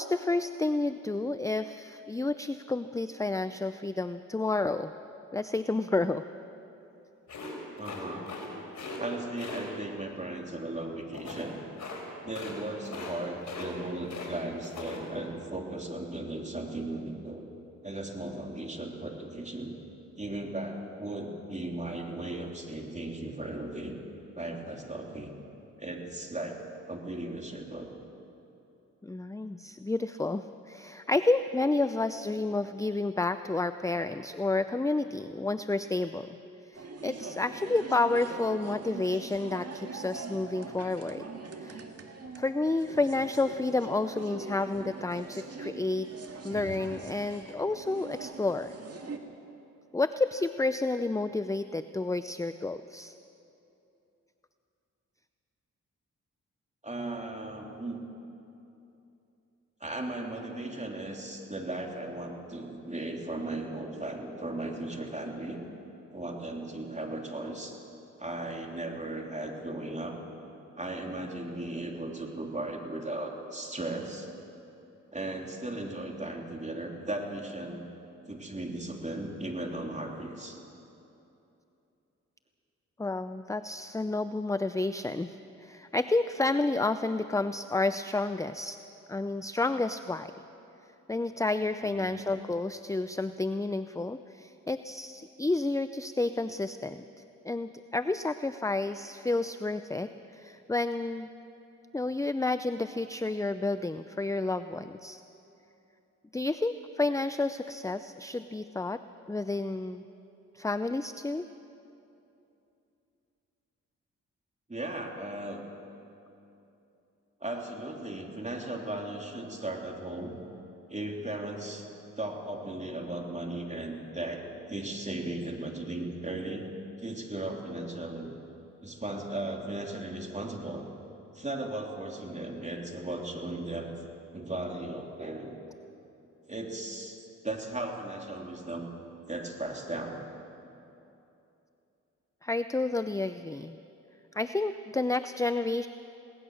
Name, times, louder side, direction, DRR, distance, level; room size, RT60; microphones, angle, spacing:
voice 1, 0.0-4.9 5.3-6.2 29.0-36.3 36.7-41.3 41.6-41.8 42.4-46.1 46.4-48.8 49.9-53.1 83.0-88.8 89.1-90.3 91.1-97.0 97.4-101.3 101.9-105.2 106.3-109.0 109.3-110.0 110.5-111.5 142.4-143.8 144.3-145.9, left 2 dB, 10° left, 11 dB, 0.6 m, -30 dB
sound 1, 7.3-8.5 8.7-9.0 9.4-9.6 11.1-11.5 11.8-12.0 12.3-12.6 12.8-13.2 13.4-14.3 14.6-15.0, left 3 dB, 65° left, 4.6 m, -40 dB
voice 2, 7.8-8.3 9.0-11.6 12.2-17.4 17.8-19.8 20.2-24.0 24.3-25.3 25.8-26.6 26.9-27.9 56.8-58.1 59.8-65.6 66.1-67.8 68.2-70.1 70.8-74.3 75.1-77.8 78.3-80.6 91.8-92.1 114.7-115.6 117.4-120.4 120.9-121.8 122.2-126.6 127.0-128.3 128.8-130.9 131.3-133.9 134.3-135.6 136.5-138.9 139.3-140.2, right 2 dB, 20° right, 1 dB, 3.5 m, -37 dB
sound 2, 36.7-49.2, right 4 dB, 50° right, 2.1 m, -43 dB
22.0 x 18.0 x 6.6 m, 2.8 s
supercardioid pair, 45°, 32 cm